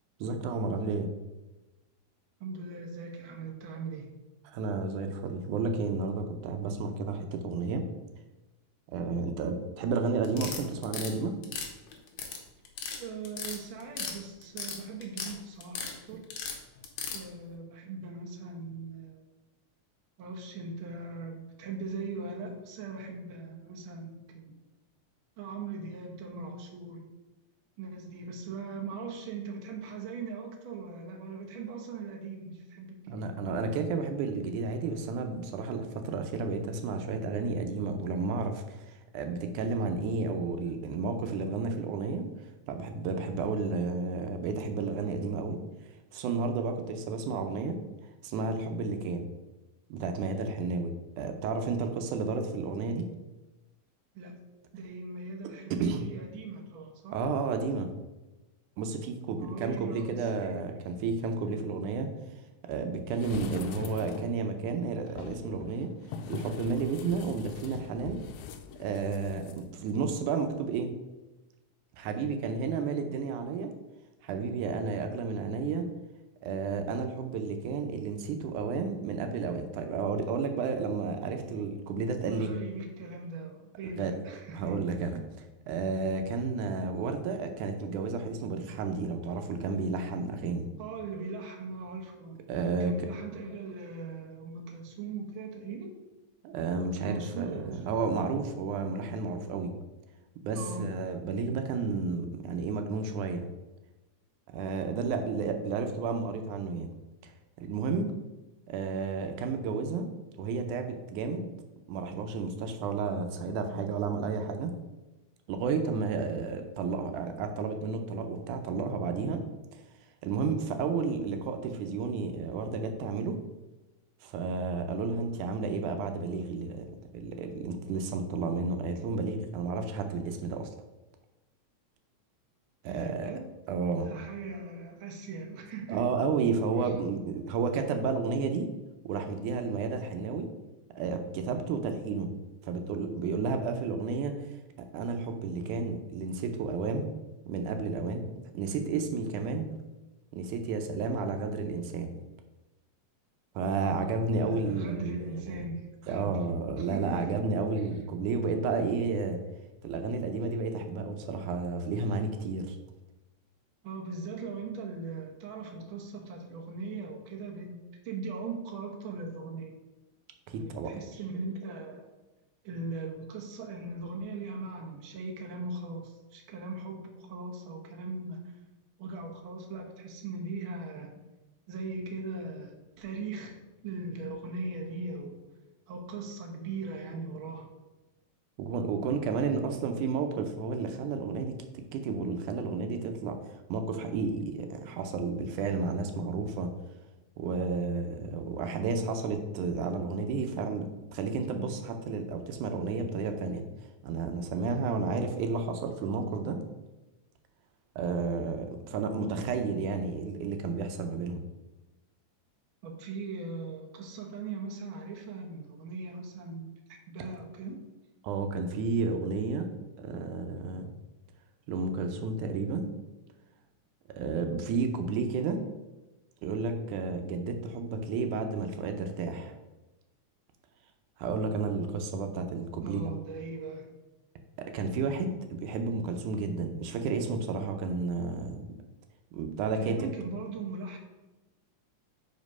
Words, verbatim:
ازيك يا عمر عامل ايه؟ الحمد لله. ازيك يا احمد؟ انت عامل ايه؟ انا زي الفل. بقول لك ايه، النهارده كنت قاعد بسمع كده حته اغنيه. آه، انت بتحب الاغاني القديمه اصلا؟ بتسمع اغاني قديمه؟ أه ساعات بس بحب الجديد الصراحة أكتر. أه بحب مثلا آه، معرفش أنت بتحب زيي ولا لأ، بس أنا بحب آه، مثلا ممكن عمرو دياب، تامر عاشور، الناس دي. بس ما معرفش أنت بتحب حزيني أكتر ولا لأ، ولا بتحب أصلا القديم مش بتحب الجديد؟ انا انا انا كده كده بحب الجديد عادي، بس انا بصراحه الفتره الاخيره بقيت اسمع شويه اغاني قديمه، ولما اعرف آه، بتتكلم عن ايه او الموقف اللي اتغنى في الاغنيه. لا، بحب بحب قوي. بقيت احب الاغاني القديمه قوي. خصوصا النهارده بقى كنت لسه بسمع اغنيه اسمها الحب اللي كان، بتاعت ميادة الحناوي. آه، بتعرف انت القصه اللي دارت في الاغنيه دي؟ لأ. دي ميادة الحناوي دي قديمة طبعا، اه صح؟ اه قديمه. بص، في كوبل... اه كام ايه كوبليه بقى كده. قصة؟ كان في كام كوبليه في الأغنية. آه، بيتكلم إن هو كان يا مكان، هي على اسم الأغنية. الحب مالي بيتنا ومدفينا الحنان. آه، في النص بقى مكتوب إيه؟ حبيبي كان هنا مال الدنيا عليا. حبيبي يا أنا يا أغلى من عينيا. آه، أنا الحب اللي كان اللي نسيته أوام من قبل الأوان. طيب أقول أقول لك بقى لما عرفت الكوبليه ده اتقال ده ليه. غريب الكلام ده، ايه ده؟ غالي، هقول لك انا. آه كان آه، وردة كانت متجوزة واحد اسمه بليغ حمدي، لو تعرفوا، اللي كان بيلحن أغاني. اه اللي بيلحن، اه عارفه. ده آه كان ك... بيلحن تقريبا لأم كلثوم وكده تقريبا. آه مش أم عارف. كلثوم ولا آه مش؟ هو معروف، هو ملحن معروف قوي. بس اه آه بليغ ده كان يعني ايه، مجنون شوية. آه ده اللي, اللي عرفته بقى لما قريت عنه يعني. المهم، آه كان متجوزها وهي تعبت جامد، ما راحلهاش المستشفى ولا ساعدها في حاجة ولا عمل أي حاجة. لغاية أما آه، طلقها، قعدت طلبت منه الطلاق وبتاع، طلقها بعديها. المهم، في أول لقاء تلفزيوني آه، وردة جت تعمله، فقالوا لها انت عامله ايه بقى بعد بليغ اللي, اللي اللي انت لسه مطلعه منه؟ قالت لهم بليغ انا ما اعرفش حد بالاسم ده اصلا. ايه ده؟ اه ده اه حاجة قاسية. اه قوي. فهو هو كتب بقى الاغنيه دي وراح مديها لميادة الحناوي. آه كتابته وتلحينه. فبتقول بيقول لها بقى في الاغنيه: انا الحب اللي كان اللي نسيته اوام من قبل الاوان، نسيت اسمي كمان، نسيت يا سلام على غدر الانسان. فعجبني قوي على غدر الإنسان ال... دي صعبة. اه لا لا، عجبني قوي الكوبليه. وبقيت بقى ايه، في الاغاني القديمه دي بقيت احبها قوي بصراحه، في ليها معاني كتير. اه بالذات لو انت اللي تعرف القصة بتاعت الأغنية وكده، بت- بتدي عمق أكتر للأغنية. اكيد يعني طبعا. بتحس إن انت ال- القصة، إن الأغنية ليها معنى، مش أي كلام وخلاص، مش كلام حب وخلاص أو كلام وجع وخلاص. لا، بتحس إن ليها زي كده تاريخ للأغنية دي، أو أو قصة كبيرة يعني وراها. وكون وكون كمان ان اصلا في موقف هو اللي خلى الاغنيه دي تتكتب، واللي خلى الاغنيه دي تطلع. موقف حقيقي حصل بالفعل مع ناس معروفه، و... واحداث حصلت على الاغنيه دي فعلا تخليك انت تبص حتى لل... او تسمع الاغنيه بطريقه تانية. انا انا سامعها وانا عارف ايه اللي حصل في الموقف ده. آه، فانا متخيل يعني ايه اللي كان بيحصل ما بينهم. طب في آه، قصة تانية مثلا عارفها من أغنية مثلا بتحبها أو كده؟ اه كان في اغنيه آه لام كلثوم تقريبا. آه في كوبليه كده يقول لك: آه، جددت حبك ليه بعد ما الفؤاد ارتاح. هقول لك انا القصه بقى بتاعت الكوبليه اه ده. ده إيه بقى؟ آه، كان في واحد بيحب ام كلثوم جدا، مش فاكر اسمه بصراحه. كان آه، بتاع ده تقريبا كان كاتب. برضه ملحن.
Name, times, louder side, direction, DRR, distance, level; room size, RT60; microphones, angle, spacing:
voice 1, 0.2-1.1 4.5-7.9 8.9-11.4 33.1-42.3 42.7-45.6 46.1-47.8 48.2-49.2 49.9-53.1 55.8-56.1 57.1-57.9 58.8-62.1 62.7-65.9 66.3-68.2 68.8-70.9 72.0-73.7 74.2-75.9 76.4-82.5 84.0-84.1 84.5-85.2 85.7-90.7 92.5-93.0 96.4-99.7 100.4-103.5 104.5-106.9 107.2-107.3 107.6-108.1 108.7-110.1 110.4-111.4 111.9-114.7 115.5-119.4 120.2-123.4 124.2-126.9 127.1-130.7 132.8-133.3 133.7-134.1 135.9-138.7 139.0-140.5 141.0-142.3 142.6-144.3 144.8-147.1 147.5-148.3 148.5-149.7 150.3-152.1 153.6-155.6 156.1-159.4 159.8-162.8 170.5-170.9 188.6-191.5 191.9-193.4 193.7-196.7 197.4-203.6 204.0-206.6 208.0-211.4 218.2-219.7 220.0-220.9 221.7-222.9 224.2-225.6 226.4-229.6 231.2-233.0 234.6-238.7 239.3-240.1, right 4 dB, 80° right, 6 dB, 2.1 m, -32 dB
voice 2, 2.4-4.1 13.0-16.2 17.1-19.2 20.2-24.6 25.4-27.0 27.8-33.4 54.1-54.4 54.7-57.2 59.4-60.6 82.3-84.8 90.8-92.4 92.7-95.9 97.0-98.0 100.5-100.9 132.8-133.4 134.0-136.0 136.8-136.9 153.8-156.4 156.8-157.4 163.8-167.8 168.0-169.7 170.6-172.0 172.6-178.6 179.0-181.2 181.7-185.3 185.9-187.8 189.6-189.9 212.8-216.7 217.1-217.8 232.8-234.0 239.7-241.0, right 3 dB, 65° right, 1 dB, 1.3 m, -39 dB
sound 1, 10.2-11.1 11.4-12.4 12.7-13.0 13.3-14.2 14.4-15.3 15.6-15.9 16.3-17.2, left 6 dB, 70° left, 2.1 m, -36 dB
sound 2, 63.1-64.4 65.1-69.6 69.9-70.0, left 6 dB, 85° left, 2.0 m, -42 dB
5.1 x 5.0 x 5.3 m, 1.1 s
omnidirectional pair, 3.6 m